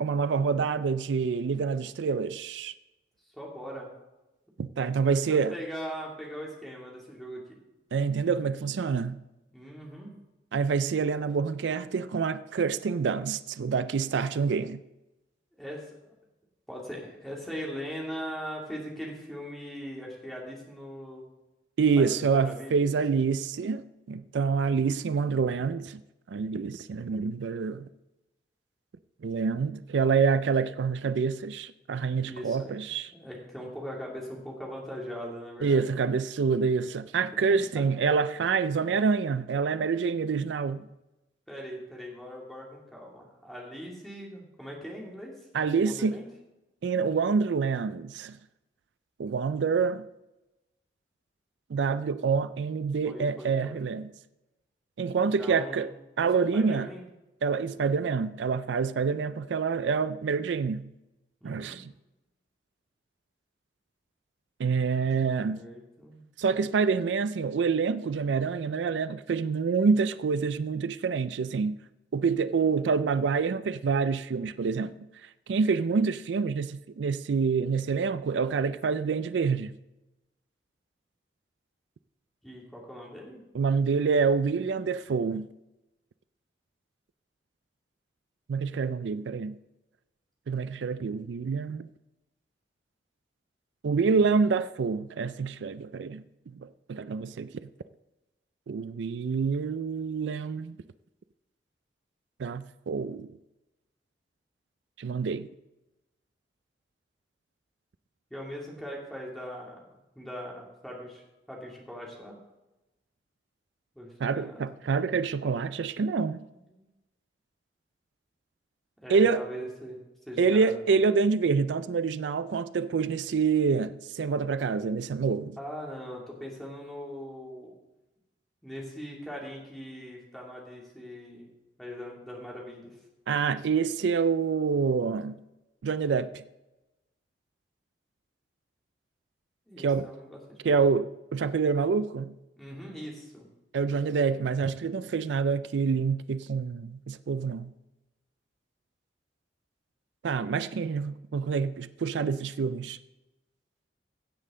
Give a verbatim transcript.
Uma nova rodada de Liga nas Estrelas? Só bora. Tá, então vai ser... Vou pegar, pegar o esquema desse jogo aqui. É, entendeu como é que funciona? Uhum. Aí vai ser a Helena Bonham Carter com a Kirsten Dunst. Vou dar aqui start no game. Essa, pode ser. Essa Helena fez aquele filme, acho que é Alice no... Isso, ela fez Alice. Então, Alice in Wonderland. Alice in Wonderland. Que ela é aquela que corta as cabeças, a rainha de isso, copas. É que tem um pouco a cabeça um pouco avantajada, né? Isso, a cabeçuda, isso. A Kirsten, ela faz Homem-Aranha. Ela é Mary Jane original. Peraí, peraí, bora, bora com calma. Alice, como é que é em inglês? Alice in Wonderland. Wonder, W O N D E R. Enquanto que a, a Lourinha... Ela, Spider-Man, ela faz Spider-Man porque ela é a Mary Jane. É... Só que Spider-Man, assim, o elenco de Homem-Aranha não é um elenco que fez muitas coisas muito diferentes, assim. O, Peter, o Tobey Maguire fez vários filmes, por exemplo. Quem fez muitos filmes nesse, nesse, nesse elenco é o cara que faz o Duende Verde. E qual que é o nome dele? O nome dele é William Dafoe. Como é que escreve o nome dele? Peraí. Não sei como é que escreve aqui. William... William Dafoe. É assim que escreve. Peraí. Vou botar pra você aqui. William Dafoe. Te mandei. E é o mesmo cara que faz da... da fábrica de chocolate lá? Fábrica, fábrica de chocolate? Acho que não. É, ele, ele, ele é o Duende Verde, tanto no original quanto depois nesse Sem Volta Pra Casa, nesse novo. Ah, não, eu tô pensando no nesse carinha que tá no Alice das Maravilhas. Ah, esse é o Johnny Depp. Que é o, que é o, o Chapeleiro Maluco? Uhum, isso. É o Johnny Depp, mas acho que ele não fez nada aqui, link com esse povo, não. Tá, mas quem consegue puxar desses filmes?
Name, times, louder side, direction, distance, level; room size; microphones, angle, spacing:
voice 1, 0.0-2.7 4.6-5.5 7.9-9.2 10.5-14.8 21.8-26.0 26.3-27.9 29.2-33.1 35.6-40.9 45.5-46.1 46.8-48.4 49.2-50.1 51.7-54.1 55.0-55.9 56.2-56.9 57.4-60.9 61.4-61.9 64.6-65.6 66.4-71.7 72.1-74.9 75.2-79.7 83.5-85.5 88.5-89.5 90.5-91.9 93.8-96.2 96.5-97.7 98.7-100.8 102.4-103.3 105.0-105.5 114.2-116.5 119.1-119.4 120.4-125.6 133.3-135.4 135.8-136.4 139.8-140.1 140.6-142.3 143.7-147.7 150.2-153.0, right 5 dB, 80° right, 0.4 m, -27 dB
voice 2, 3.3-3.9 5.0-7.6 9.5-10.1 15.6-15.9 16.7-21.2 22.0-23.0 32.2-32.8 33.1-36.1 37.3-37.8 41.5-45.5 45.8-46.3 53.0-53.8 55.4-55.9 56.5-57.0 61.4-61.8 65.4-66.2 82.4-83.4 108.3-109.9 110.1-111.2 111.5-112.4 113.9-114.6 116.5-116.9 119.0-120.8 125.6-127.8 128.6-131.5 131.8-132.9 139.7-141.0 142.6-143.5, equal, ahead, 2.5 m, -40 dB
16.0 x 7.5 x 3.7 m
head